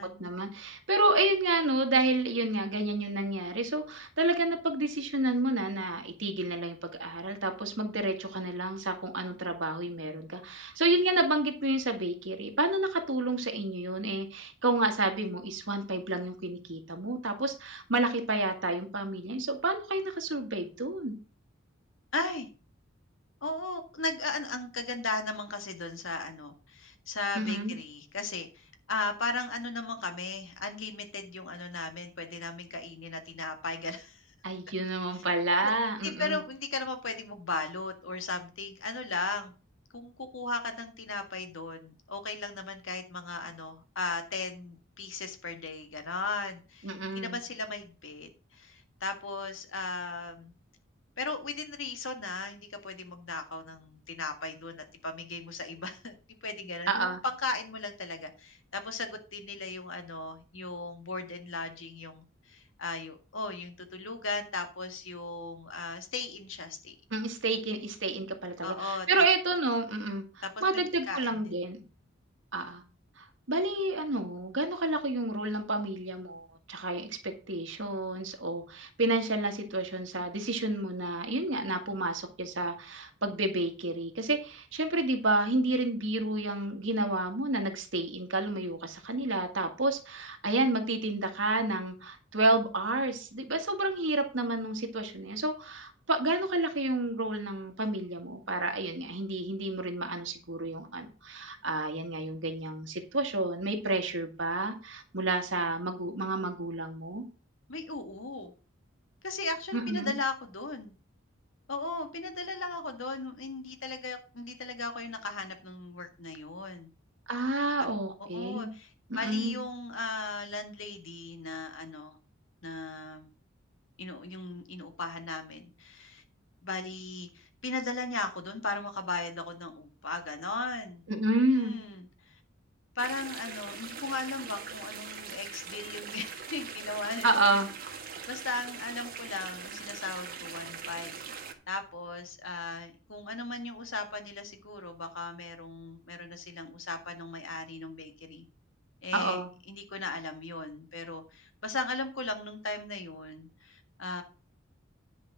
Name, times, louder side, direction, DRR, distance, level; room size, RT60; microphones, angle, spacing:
voice 1, 0.0-21.1 27.4-27.7 34.4-36.4 46.8-47.4 56.9-57.2 67.1-71.8 72.5-72.8 73.2-107.2 109.7-110.1 117.3-118.7 119.1-119.6 131.1-131.8 137.2-137.7 149.1-149.5, right 2 dB, 70° right, 5 dB, 1.9 m, -30 dB
voice 2, 22.1-22.5 23.4-34.2 35.6-35.7 36.0-39.5 39.9-50.5 51.2-56.2 56.4-66.9 68.6-69.1 70.4-71.4 107.7-108.5 109.2-110.9 111.7-116.9 118.2-118.9 119.1-122.2 122.6-123.3 124.0-126.2 126.6-131.0 131.5-132.3 132.9-137.6 138.3-148.4 149.0-149.4 149.7-154.2, left 3 dB, 80° left, 7 dB, 1.8 m, -37 dB
Fuente de agua plaza de la Catedral de Santa María de Huesca, 133.0-141.5, right 6 dB, 50° right, 1.5 m, -42 dB
10.5 x 5.4 x 6.1 m, 0.35 s
head